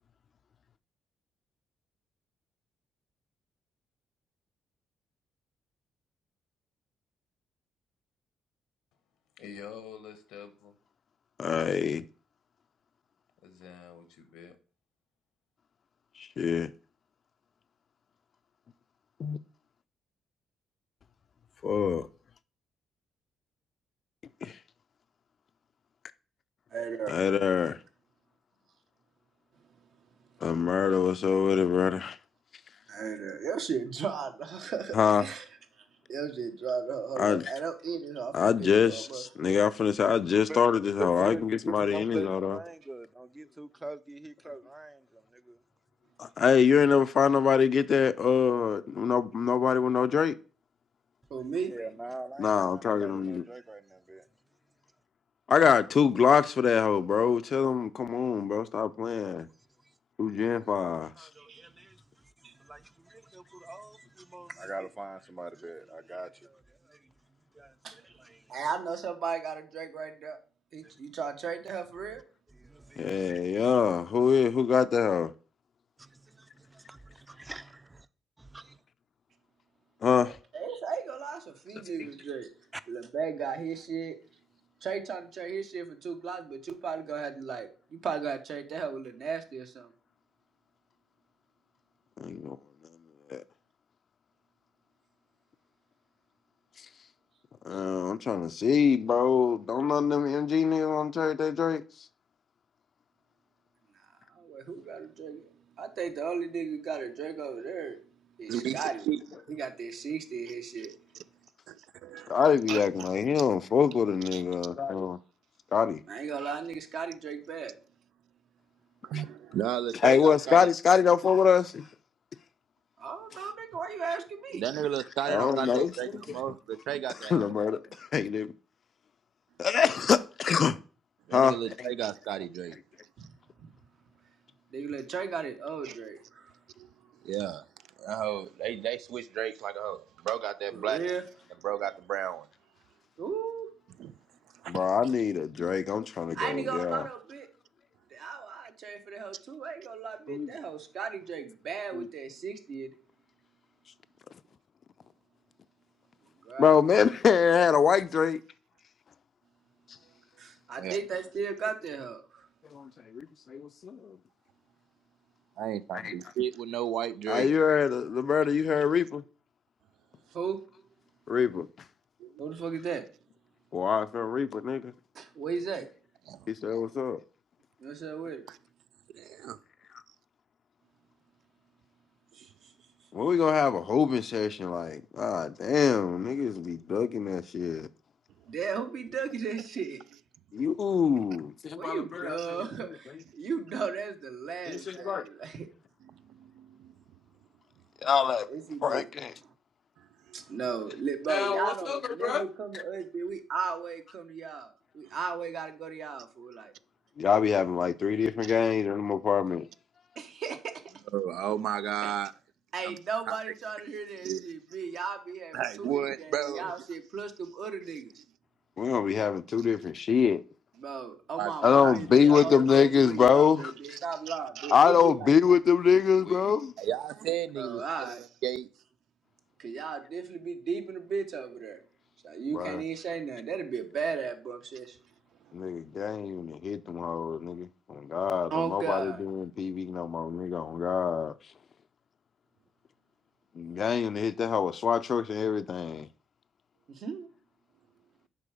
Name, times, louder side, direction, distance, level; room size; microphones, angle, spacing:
voice 1, 9.4-10.7 13.4-14.6, left 8 dB, 90° left, 1.0 m, -47 dB
voice 2, 11.4-12.0 16.2-16.7 19.2-19.4 21.6-22.1 24.4-24.6 27.1-27.8 30.4-32.2 34.9-35.2 37.2-37.4 38.3-41.3 41.7-42.6 46.2-50.4 52.4-53.4 55.5-59.5 60.2-61.3 73.0-75.3 80.0-80.4 92.2-92.6 93.3-93.4 97.6-101.8 112.3-115.2 115.7-116.0 119.1-119.2 120.0-121.9 125.3-125.9 127.2-128.5 129.6-130.8 131.3-131.6 144.7-147.0 150.3-150.5 151.9-152.1 156.6-158.4 162.7-164.2 166.0-166.1 167.3-169.2 171.3-171.7 173.7-174.9 176.5-177.2 183.1-187.9 190.5-192.4 194.7-195.2 198.0-198.5 198.8-199.3 201.3-202.5 207.2-209.7 218.8-220.4 221.6-223.7 224.7-226.7 232.5-232.8 235.5-241.3 243.6-246.1, left 7 dB, 50° left, 0.4 m, -25 dB
voice 3, 26.7-27.1 32.9-35.4 36.1-39.6 51.3-51.7 61.4-61.7 62.4-62.5 67.8-68.0 68.5-70.4 70.7-72.2 80.3-82.5 82.9-84.2 84.8-89.9 104.3-108.0 108.4-109.1 109.5-111.0 116.1-117.8 123.0-124.6 133.6-133.7 134.7-136.5 140.7-141.2 143.2-143.7 146.3-147.5 148.1-152.9 156.4-156.8 160.4-162.5 170.3-170.6 172.4-173.0 175.1-175.9 177.8-178.4 182.3-182.7 188.5-190.0 191.8-195.7 198.5-199.1 200.3-206.7 210.2-210.8 212.0-212.1 212.7-218.1 220.8-225.3 227.6-228.2 229.6-231.8 232.2-235.0 238.5-239.2 246.9-247.3, right 6 dB, 65° right, 1.1 m, -36 dB
voice 4, 41.0-45.6 51.7-54.3 61.2-62.0 62.4-67.1 67.5-68.6 70.8-71.0 72.6-73.4 76.0-78.1 78.4-78.8, right 2 dB, 15° right, 0.5 m, -43 dB
voice 5, 108.5-109.2 111.7-112.3 112.7-113.1 114.3-114.4 119.0-120.7 124.5-127.5 131.3-132.8 135.8-136.0 136.8-136.9 137.2-137.6 138.0-141.2 141.6-142.5 144.0-144.1 144.6-144.8 160.8-161.0 165.6-167.5 172.2-172.4 176.3-176.5 178.5-178.6 179.1-179.6 192.4-192.5 194.7-194.8 196.1-197.0 200.0-200.4 205.0-205.2 208.4-208.5 211.1-212.3 212.8-213.0 213.3-213.4 214.2-214.5 215.5-216.8 221.4-222.0 222.3-222.5 224.3-224.8 226.8-228.7, right 11 dB, 85° right, 0.3 m, -34 dB
6.7 x 4.7 x 4.9 m
cardioid pair, 90°, 0 cm